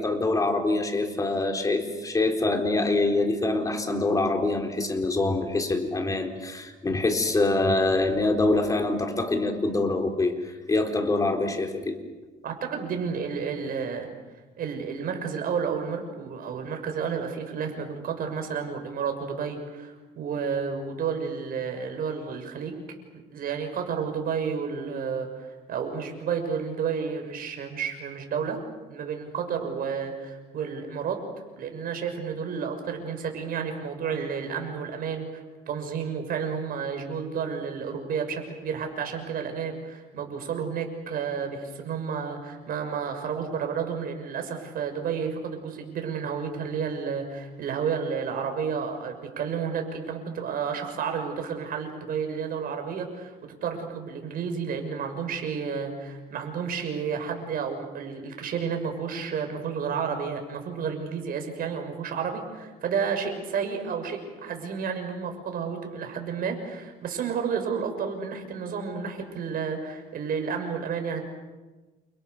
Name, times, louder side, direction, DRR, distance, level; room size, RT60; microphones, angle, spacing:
voice 1, 0.0-12.1, left 2 dB, 20° left, 4 dB, 3.9 m, -25 dB
voice 2, 12.4-14.1 14.6-22.8 23.3-28.6 28.9-31.2 31.6-53.3 53.6-71.2, right 6 dB, 60° right, 5 dB, 6.6 m, -31 dB
29.5 x 28.5 x 6.8 m, 1.2 s
cardioid pair, 110°, 17 cm